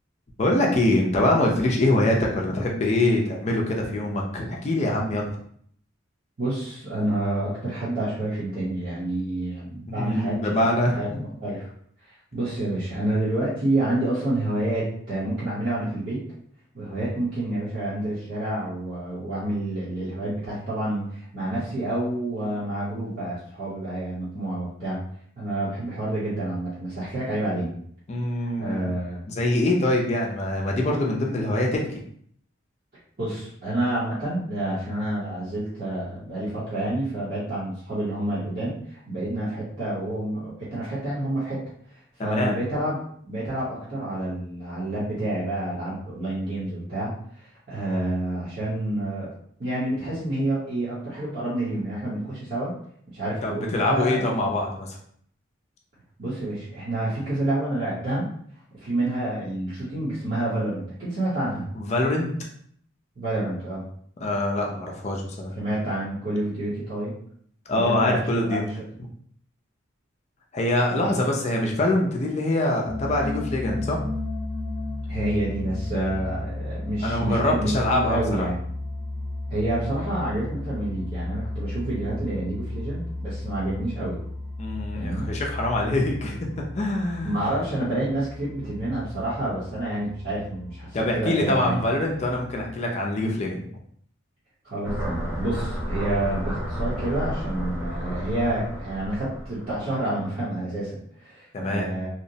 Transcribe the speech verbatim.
بقول لك ايه، انت بقى ما قلتليش ايه هواياتك ولا بتحب ايه تعمله كده في يومك؟ احكي لي يا عم، يلا. بص، انا اكتر حد عشوائي في الدنيا يعني. بعمل امم حاجات كتير بمعنى. حاجات مختلفة. بص يا باشا، انا دلوقتي عندي اصلا هوايات ممكن اعملها وانا في البيت، وهوايات ممكن يا باشا انزل الشارع و- واعمل ال- الهوايات بتاعتي طبعا مع نفسي او مع جروب بقى صحابي بقى مجموعة وبتاع. انا بحب الحوار ده جدا عامة، بس هحكي لك عليه بعدين. امم أه. زي ايه طيب؟ يعني ما, ما دي برضو من ضمن الهوايات، احكي. بص انا عامه عشان انا عزلت بقالي فتره يعني، فبعدت عن صحابي اللي هم القدام. بقينا في حته وهم بقيت انا في حته يعني وهم في حته. تمام. فبقيت العب بقيت العب اكتر على ال... على اللاب بتاعي بقى، العاب اونلاين جيمز وبتاع. آه عشان آه يعني بتحس ان هي ايه اكتر حاجه بتقربني ليهم، يعني احنا بنخش سوا. مش عارف طب جروب بتلعبوا ايه طب بقى. مع بعض مثلا؟ بص يا باشا، احنا في كذا لعبه انا لعبتها. في منها الشوتينج اسمها فالورنت، اكيد سمعت عنها. فالورنت. فالورنت، اه. آه لا، ما اعرفهاش بصراحة. سمعت عن كول اوف ديوتي طيب؟ اللي هي اه عارف بتاعت كول اوف العاب ديوتي. الشوتينج. هي لحظة بس، هي مش فالورنت دي اللي هي تبع ليج اوف ليجند صح؟ هي دي بس آه، انا مش ما مش جربتش مش العبها قوي بصراحة. يعني. هي بصراحة عجبتني أكتر من ليج، يعني أنا كنت بشوف فيديوهات لليج اوف ليجند بس ما عجبتنيش قوي. امم يا أخ- فاهمني. يا شيخ حرام عليك. ما أعرفش، أنا بلاقي ناس كتير بتدمنها بصراحة، بس أنا يعني مش عارف، مش طب حاسسها احكي كده لي طبعا يعني. فالورنت وانا ممكن احكي لك عن ليج اوف ليجند. خلاص تمام. بص هي باختصار كده، عشان آه، هي يعني أنا خدت بتاع شهر على ما أفهمها أساسا. تمام.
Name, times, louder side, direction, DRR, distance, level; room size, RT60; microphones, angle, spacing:
voice 1, 0.4-5.4 10.0-11.2 28.1-28.9 29.3-31.9 42.2-42.5 53.4-55.0 61.8-62.3 64.2-65.5 67.7-68.6 70.5-74.0 77.0-78.5 84.6-87.4 90.9-93.6 101.5-101.9, left 1 dB, 35° left, -1 dB, 0.4 m, -24 dB
voice 2, 6.4-11.7 12.1-16.2 16.7-25.0 25.4-27.7 28.6-29.2 33.2-41.6 42.2-49.3 49.6-52.7 53.1-54.2 56.2-58.3 58.8-61.7 63.2-63.9 65.5-67.2 67.7-68.7 70.9-71.1 75.1-78.6 79.5-84.2 84.9-85.3 87.2-91.8 94.6-102.1, right 1 dB, 45° right, -11 dB, 0.8 m, -28 dB
sound 1, 72.9-92.8, left 2 dB, 20° left, 0.9 m, -34 dB
sound 2, 94.8-99.8, equal, 10° right, 0.8 m, -31 dB
2.8 x 2.0 x 2.6 m, 0.63 s
head